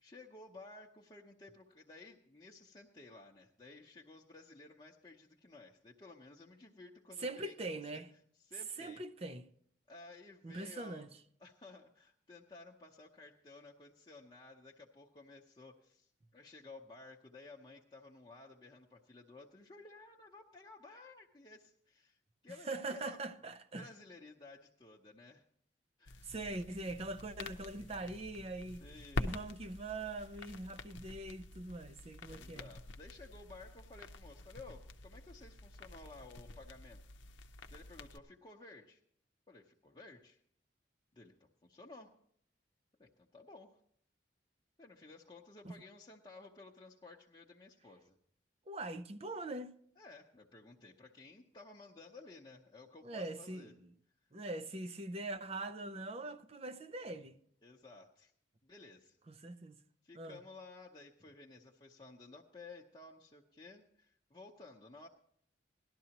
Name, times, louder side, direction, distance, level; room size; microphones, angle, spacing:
voice 1, 0.0-8.0 8.4-9.0 9.9-11.1 11.4-23.2 23.8-25.5 26.0-26.3 28.8-29.3 32.3-37.0 37.3-37.4 37.7-39.0 39.5-40.4 41.1-42.1 43.0-43.8 44.8-48.2 50.0-53.7 57.6-58.3 58.6-59.2 60.0-65.1, left 3 dB, 25° left, 0.8 m, -55 dB
voice 2, 7.2-8.1 8.8-9.5 10.4-11.1 22.7-23.9 26.2-28.8 29.2-32.7 45.6-45.8 48.7-49.7 53.0-53.9 54.3-57.4 59.3-59.8 60.1-60.4, right 2 dB, 35° right, 0.6 m, -42 dB
sound 1, 26.1-38.2, left 2 dB, 80° left, 0.7 m, -47 dB
18.5 x 12.0 x 2.9 m
head